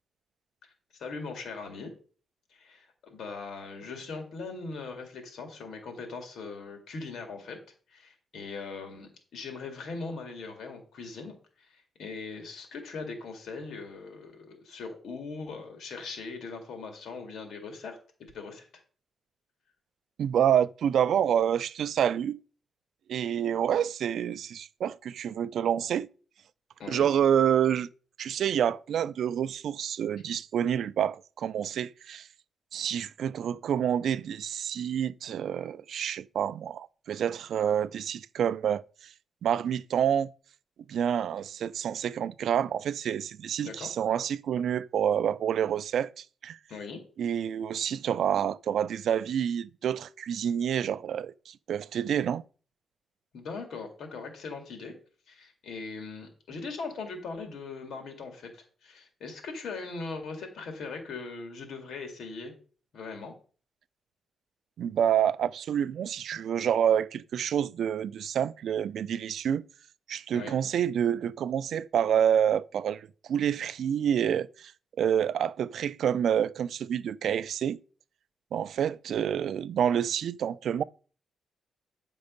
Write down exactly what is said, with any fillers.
Salut mon cher ami. Bah, je suis en pleine euh, réflexion sur mes compétences euh, culinaires en fait. Et euh, j'aimerais vraiment m'améliorer en cuisine. Et est-ce que tu as des conseils euh, sur où euh, chercher des informations ou bien des recettes et des recettes? Bah, tout d'abord, euh, je te salue. Et ouais, c'est, c'est super que tu veux te lancer. Genre, Oui. euh, je- tu sais, il y a plein de ressources euh, disponibles bah, pour commencer. Si je peux te recommander des sites, euh, je sais pas moi, peut-être euh, des sites comme euh, Marmiton ou bien sept cent cinquante grammes. En fait, c'est, c'est des sites qui D'accord. sont assez connus pour, euh, bah, pour les recettes. Oui. Et aussi, tu auras, des avis d'autres cuisiniers genre, euh, qui peuvent t'aider, non? D'accord, d'accord, excellente idée. Et hum, j'ai déjà entendu parler de marmite en fait. Est-ce que tu as une recette préférée que je devrais essayer vraiment? Bah, absolument. Si tu veux genre euh, quelque chose de, de simple euh, mais délicieux, je te Oui. conseille de, de commencer par, euh, par le poulet frit, euh, euh, à peu près comme, euh, comme celui de K F C. En fait, euh, dans le site, on te montre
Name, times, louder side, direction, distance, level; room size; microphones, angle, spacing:
voice 1, 0.9-1.9 2.5-7.6 7.9-18.0 18.3-18.7 26.8-27.1 43.6-43.9 46.7-47.0 53.3-54.9 55.3-62.5 62.9-63.3 70.3-70.6, left 4 dB, 75° left, 2.1 m, -40 dB
voice 2, 20.2-22.4 23.1-26.1 26.9-27.9 28.2-32.3 32.7-38.8 39.4-40.3 40.9-46.6 47.2-52.4 64.8-69.6 70.1-74.7 75.0-77.8 78.5-80.8, right 9 dB, 70° right, 0.3 m, -28 dB
9.4 x 5.3 x 5.2 m
cardioid pair, 140°, 0 cm